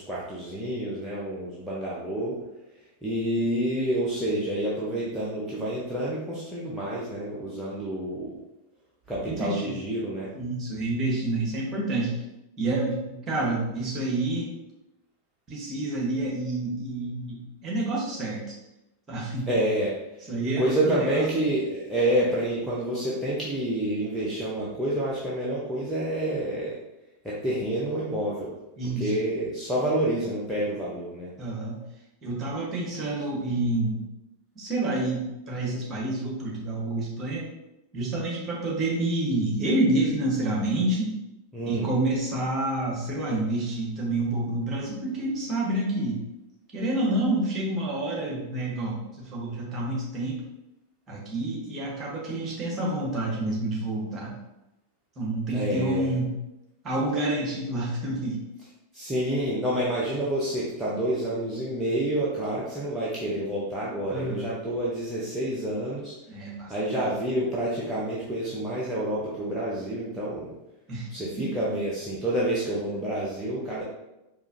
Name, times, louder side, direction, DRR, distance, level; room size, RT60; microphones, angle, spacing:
voice 1, 0.0-2.3 3.0-8.3 9.1-10.3 19.5-20.3 20.6-26.8 27.2-28.5 29.0-31.3 41.5-41.9 55.5-56.1 58.9-66.1 66.4-70.5 71.1-73.8, right 1 dB, 10° right, -8 dB, 0.8 m, -28 dB
voice 2, 9.3-9.8 10.3-12.2 12.6-14.5 15.5-18.6 19.1-19.5 20.3-21.5 28.8-29.2 31.4-31.8 32.2-34.1 34.5-37.5 37.9-41.1 41.6-46.2 46.7-50.4 51.1-54.3 55.2-56.3 56.8-58.4 64.1-64.5 66.3-67.0 70.9-71.1 71.4-71.5, right 2 dB, 25° right, -3 dB, 1.3 m, -28 dB
4.6 x 2.5 x 2.7 m, 0.94 s
figure-of-eight pair, 90°, 0 cm